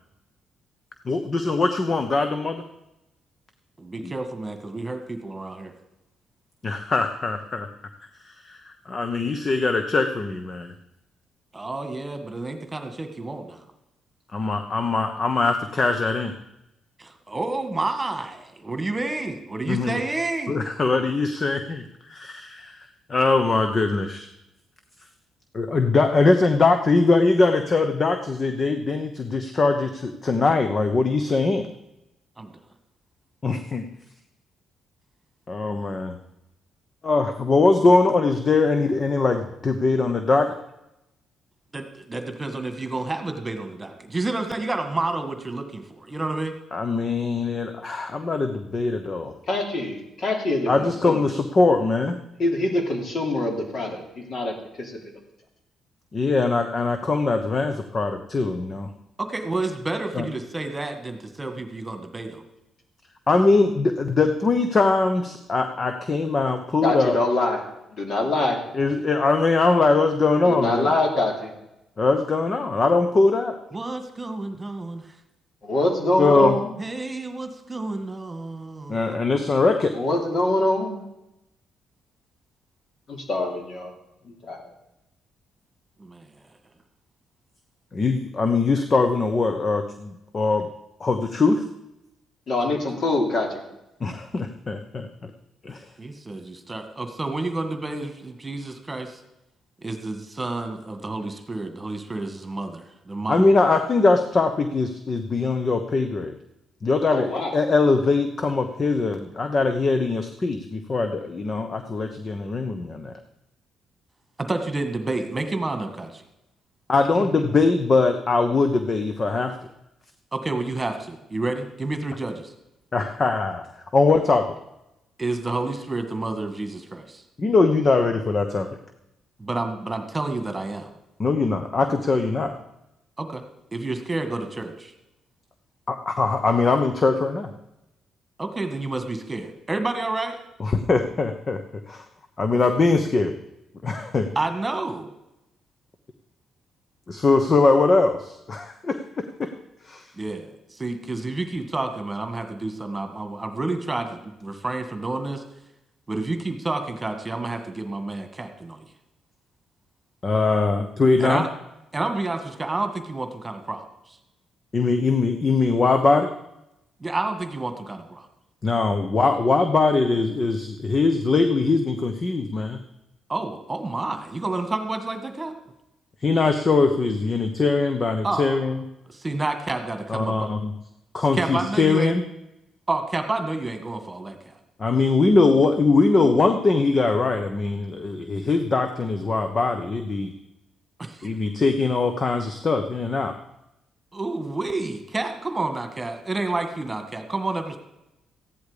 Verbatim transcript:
Well, this is what you want, God the Mother? Be careful, man, because we hurt people around here. I mean, you say you got a check for me, man. Oh, yeah, but it ain't the kind of check you want now. I'm a, I'm a, I'm gonna have to cash that in. Oh, my. What do you mean? What are you saying? What are you saying? Oh, my goodness. Uh, listen, doctor, you got you got to tell the doctors that they, they need to discharge you t tonight. Like, what are you saying? I'm done. Oh, man. Uh, but what's going on? Is there any, any like, debate on the docket? That, that depends on if you're going to have a debate on the docket. You see what I'm saying? You got to model what you're looking for. You know what I mean? I mean, it, I'm not a debater, though. Kachi, Kachi is I just come to support, man. He's, he's a consumer of the product. He's not a participant of the product. Yeah, and I, and I come to advance the product, too, you know? Okay, well, it's better for you to say that than to tell people you're going to debate them. I mean, the, the three times I, I came out, pulled Kachi, up. Don't lie. Do not lie. Is, I mean, I'm like, what's going on? Do not lie, Kachi. What's going on? I don't pull that. What's going on? What's going so, on? Hey, what's going on? Uh, and it's on record. What's going on? I'm starving, y'all. I'm tired. Man. You, I mean, you starving of what? Uh, uh, of the truth? No, I need some food, Kachi. He said you start. Oh, so when you going to debate if Jesus Christ is the son of the Holy Spirit? The Holy Spirit is his mother. The mother. I mean, I, I think that topic is, is beyond your pay grade. You got to oh, wow. elevate, come up here. I got to hear it in your speech before I, you know, I can let you get in the ring with me on that. I thought you didn't debate. Make your mind up, Kachi. I don't debate, but I would debate if I have to. Okay, well, you have to. You ready? Give me three judges. On what topic? Is the Holy Spirit the mother of Jesus Christ? You know you're not ready for that topic. But I'm but I'm telling you that I am. No, you're not. I could tell you not. Okay. If you're scared, go to church. I, I mean, I'm in church right now. Okay, then you must be scared. Everybody all right? I mean, I'm being scared. I know. So, so like, what else? Yeah. See, because if you keep talking, man, I'm going to have to do something. I, I, I've really tried to refrain from doing this. But if you keep talking, Kachi, I'm going to have to get my man Captain on you. Uh, tweet and, I, and I'm be honest with you, I don't think you want them kind of problems. You mean you mean you mean why about it? Yeah, I don't think you want them kind of problems. No, why why about it is is his lately he's been confused, man. Oh, oh my! You gonna let him talk about you like that, Cap? He not sure if he's Unitarian, Binitarian. Oh, see, not Cap got to come um, up. Consistarian. Oh, Cap, I know you ain't going for all that, Cap. I mean, we know what we know. One thing he got right. I mean, his doctrine is wide body. He'd be he'd be taking all kinds of stuff in and out. Ooh wee, Cap, come on now, Cap. It ain't like you now, Cap. Come on up. And...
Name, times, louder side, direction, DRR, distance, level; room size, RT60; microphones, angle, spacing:
voice 1, 1.0-2.6 4.0-4.1 6.6-7.7 8.4-10.7 14.3-16.3 19.7-20.0 20.5-22.8 23.1-24.3 25.5-31.7 33.4-33.9 35.5-36.2 37.0-40.5 46.7-49.3 50.7-52.1 56.1-58.9 60.1-60.3 63.3-67.2 68.7-70.9 72.0-73.6 76.2-76.6 78.9-79.9 87.9-90.7 91.0-91.6 94.0-95.3 95.6-95.9 103.3-106.3 106.8-113.1 116.9-119.5 122.9-123.7 123.9-124.5 127.4-128.7 131.2-132.5 135.9-137.5 140.6-141.6 141.9-142.0 142.4-143.3 143.8-144.3 147.1-149.5 149.8-150.1 160.2-161.5 164.7-166.3 168.6-172.8 176.2-178.8 180.1-180.7 181.1-182.2 184.8-190.3 191.2-193.4, left 3 dB, 35° left, 7 dB, 1.1 m, -21 dB
voice 2, 3.8-5.7 11.5-13.6 17.0-20.7 32.4-32.6 41.7-46.5 59.2-62.4 73.7-75.1 76.8-79.2 86.0-86.3 92.6-92.7 96.0-99.2 99.8-103.5 114.4-116.2 120.3-122.5 125.2-127.2 129.4-130.9 133.2-133.4 133.7-134.9 138.4-140.4 144.3-145.1 150.2-155.4 156.1-158.8 161.2-161.5 161.9-164.2 167.0-168.3 173.3-175.5 178.2-178.6 179.1-180.5 181.3-182.1 182.9-184.5 191.0-191.3 194.1-197.8, right 2 dB, 20° right, 7 dB, 1.8 m, -29 dB
voice 3, 49.5-51.2 52.4-55.1 66.8-67.6 67.9-68.6 70.5-71.5 75.6-76.7 79.9-81.1 83.1-83.9 84.2-84.7 92.5-93.6 107.1-107.5 117.1-117.2, left 2 dB, 50° left, 2 dB, 3.2 m, -24 dB
15.0 x 10.5 x 5.1 m, 0.88 s
cardioid pair, 90°, 0 cm